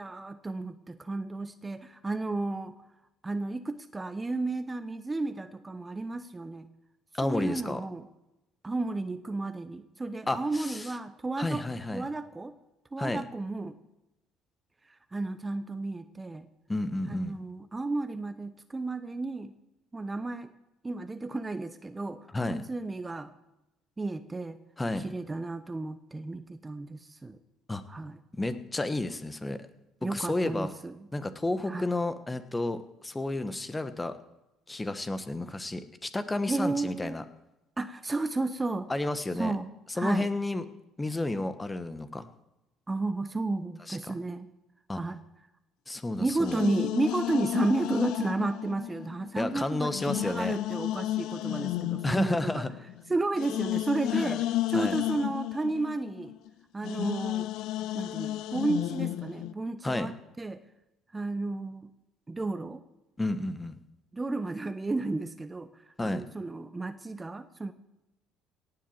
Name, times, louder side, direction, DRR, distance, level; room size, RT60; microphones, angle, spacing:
voice 1, 0.0-2.7 3.2-6.7 7.2-8.1 8.6-11.6 11.9-12.5 12.9-13.7 15.1-16.5 17.1-19.5 19.9-20.5 20.8-23.3 24.0-24.6 25.0-27.4 27.9-28.2 30.0-30.9 31.7-31.9 36.5-37.2 37.8-38.9 39.4-39.7 40.0-40.3 42.9-44.5 44.9-45.2 46.2-52.6 53.1-56.3 56.7-57.5 57.9-60.6 61.1-61.9 62.3-62.8 64.1-65.7 66.0-67.7, right 3 dB, 20° right, 11 dB, 0.9 m, -32 dB
voice 2, 7.1-7.8 10.3-10.9 11.4-12.1 13.0-13.2 16.7-17.4 22.3-22.6 24.8-25.1 27.7-27.8 28.3-29.7 30.1-30.7 31.1-34.2 34.7-37.2 38.9-39.6 39.9-40.6 41.0-42.3 43.9-44.1 44.9-45.0 45.9-46.6 49.3-50.6 52.0-52.7 54.1-54.4 54.7-55.0 59.8-60.1 63.2-63.8 66.0-66.3, left 2 dB, 15° left, 11 dB, 1.4 m, -31 dB
sound 1, 46.4-49.5 49.9-56.5 56.8-59.5, left 14 dB, 65° left, 0.5 m, -32 dB
17.5 x 7.6 x 7.4 m, 0.94 s
hypercardioid pair, 55°, 0 cm